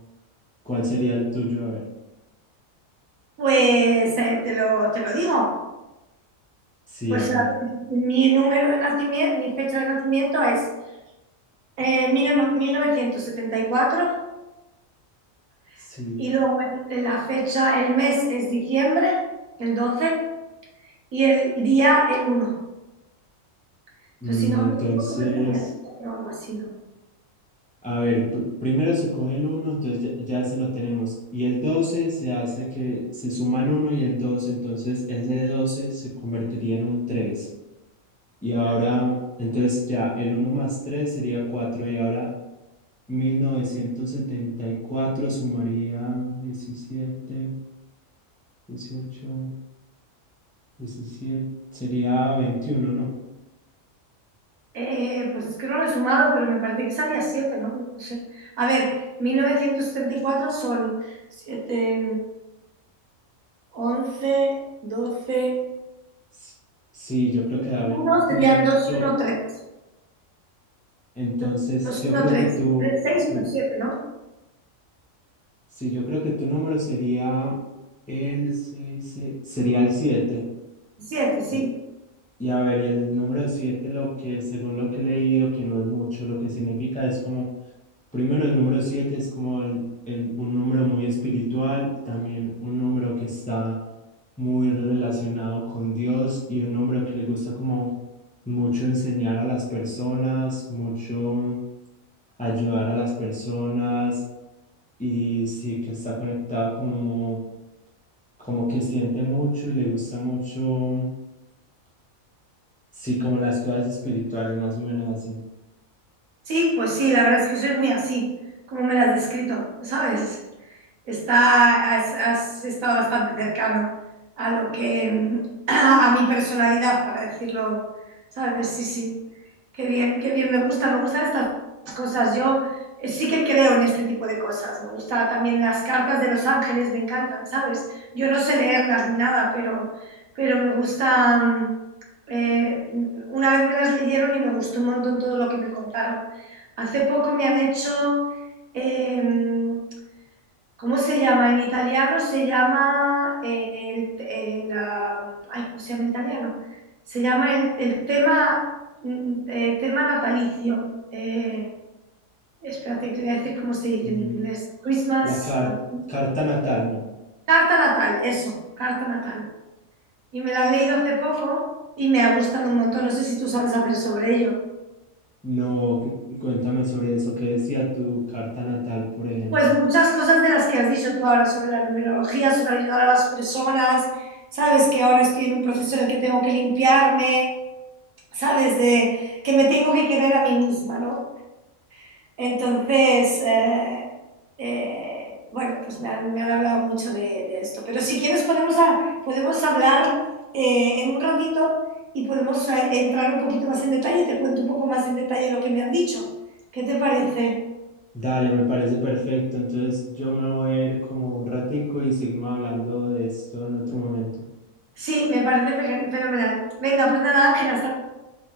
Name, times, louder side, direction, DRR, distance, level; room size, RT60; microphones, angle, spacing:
voice 1, 0.6-1.8 6.9-7.4 15.8-16.2 24.2-25.7 27.8-37.5 38.4-42.3 43.1-47.5 48.7-49.5 50.8-51.4 51.7-53.2 66.4-66.5 66.9-69.0 71.1-72.9 73.3-73.4 75.8-77.6 78.1-80.5 81.5-81.6 82.4-87.5 88.1-89.8 90.1-93.8 94.4-97.9 98.5-101.6 102.4-104.2 105.0-107.4 108.4-111.1 112.9-115.4 164.0-164.4 165.2-165.7 166.1-167.0 175.4-179.7 208.1-214.3, equal, 5° left, -5 dB, 0.8 m, -25 dB
voice 2, 3.4-5.6 7.1-10.6 11.8-14.2 16.2-19.2 19.6-20.3 21.1-22.6 24.3-25.6 26.0-26.7 54.7-61.2 61.5-62.3 63.7-65.6 67.5-69.4 71.8-72.4 72.8-74.0 81.1-81.7 116.5-118.3 118.7-120.4 121.1-123.9 124.4-127.8 128.4-129.1 129.7-131.5 131.9-141.7 142.3-148.2 148.7-149.8 150.8-156.5 157.1-158.7 159.0-160.9 161.1-161.7 162.6-165.7 167.5-169.5 170.3-174.6 179.5-187.5 188.3-191.2 192.0-192.1 192.4-194.1 194.6-200.2 200.5-201.8 202.1-206.3 206.7-207.6 215.0-217.9, right 2 dB, 80° right, -2 dB, 1.4 m, -22 dB
3.9 x 3.4 x 3.0 m, 0.99 s
omnidirectional pair, 1.4 m